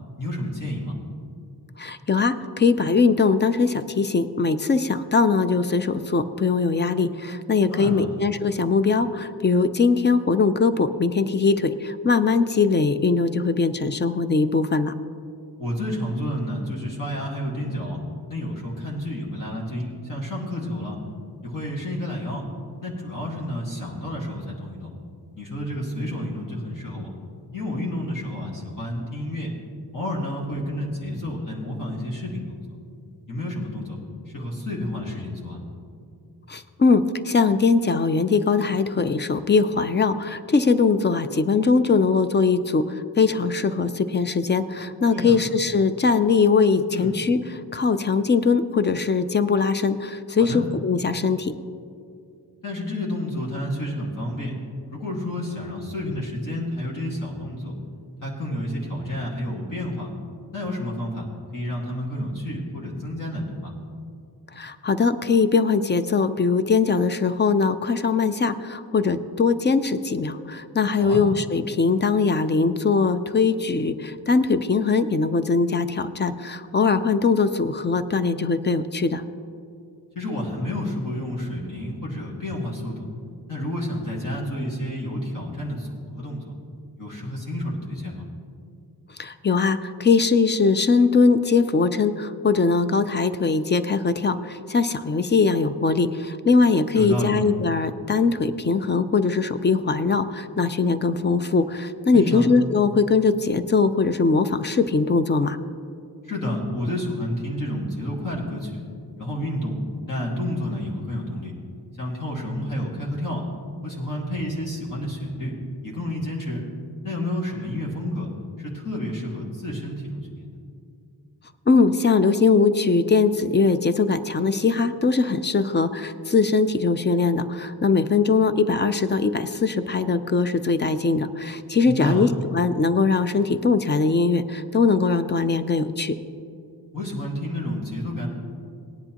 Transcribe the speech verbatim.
你有什么建议吗？有啊，可以把运动当成小提醒，每次想到呢就随手做，不用有压力。那也可以每啊，天设个小目标，比如今天活动胳膊，明天踢踢腿，慢慢积累，运动就会变成生活的一部分了。我最常做的呢就是刷牙还有踮脚。那有时候看剧也会拉拉筋，像上课久了也会伸一个懒腰。那主要是呢想到的时候再动一动。你说的这个随手运动就很适合我，因为我运动的时候啊喜欢听音乐，偶尔呢会跟着节奏来模仿一些视频动作。有没有什么动作适合碎片化的时间做啊？嗯，像踮脚、原地高抬腿、手臂环绕这些动作啊，几分钟就能够做一组，非常适合碎片时间。那可以对的。试试站立位前屈、靠墙静蹲，或者是肩部拉伸，随好的。时活动一下身体。但是这个动作它确实很方便。如果说想让碎片的时间还有这些小动作，它更有一些挑战啊，还有变化，那有什么方法可以让它们更有趣或者增加难度吗？好的，可以变换节奏，比如踮脚的时候呢，快上慢下，或者多坚持几秒。那还有好啊。用水瓶当哑铃做推举，单腿平衡也能够增加挑战。偶尔换动作组合，锻炼就会更有趣的。其实我还没有试过用水平或者变化速度。那如果想在家做一些有挑战的组合动作，有适合新手的推荐吗？有啊，可以试一试深蹲接俯卧撑，或者呢高抬腿接开合跳，像小游戏一样有活力。另外也可以有道理。加一点儿单腿平衡或者是手臂环绕，那训练更丰富。那你平时的非常对。时候会跟着节奏或者是模仿视频动作吗？是的，我就喜欢听这种节奏快的歌曲，然后运动，那动作呢也会更有动力。像跳绳还有开合跳，我喜欢配一些喜欢的旋律，也更容易坚持。那有没有什么音乐风格是特别适合自身体重训练的？嗯，像流行舞曲、电子乐、节奏感强的嘻哈都是很适合自身体重训练的。那每分钟呢，一百二十到一百四十拍的歌是最带劲的。其实只要你喜啊，欢，能够让身体动起来的音乐，都能够让锻炼更有趣。我喜欢听那种节奏感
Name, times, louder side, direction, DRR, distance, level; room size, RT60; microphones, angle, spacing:
voice 1, 0.2-0.9 7.7-8.1 15.6-18.0 18.3-21.0 21.4-22.5 22.8-24.9 25.3-27.1 27.5-29.5 29.9-32.6 33.3-34.0 34.2-35.6 45.1-45.4 46.9-47.1 50.4-50.6 52.6-54.6 54.9-57.7 58.2-60.1 60.5-61.3 61.5-63.7 71.0-71.2 80.2-83.1 83.5-86.5 87.0-88.2 96.9-97.4 102.1-102.4 106.2-108.8 109.2-109.8 110.0-111.5 112.0-113.4 113.8-115.5 115.8-116.6 117.0-118.3 118.6-120.5 131.8-132.3 136.9-138.3, left 1 dB, 50° left, -4 dB, 1.7 m, -30 dB
voice 2, 1.8-14.9 36.5-47.4 47.7-51.5 64.5-79.2 89.2-105.6 121.7-136.1, left 4 dB, 30° left, 11 dB, 0.3 m, -21 dB
17.5 x 10.0 x 2.9 m, 2.5 s
wide cardioid pair, 150°, 41 cm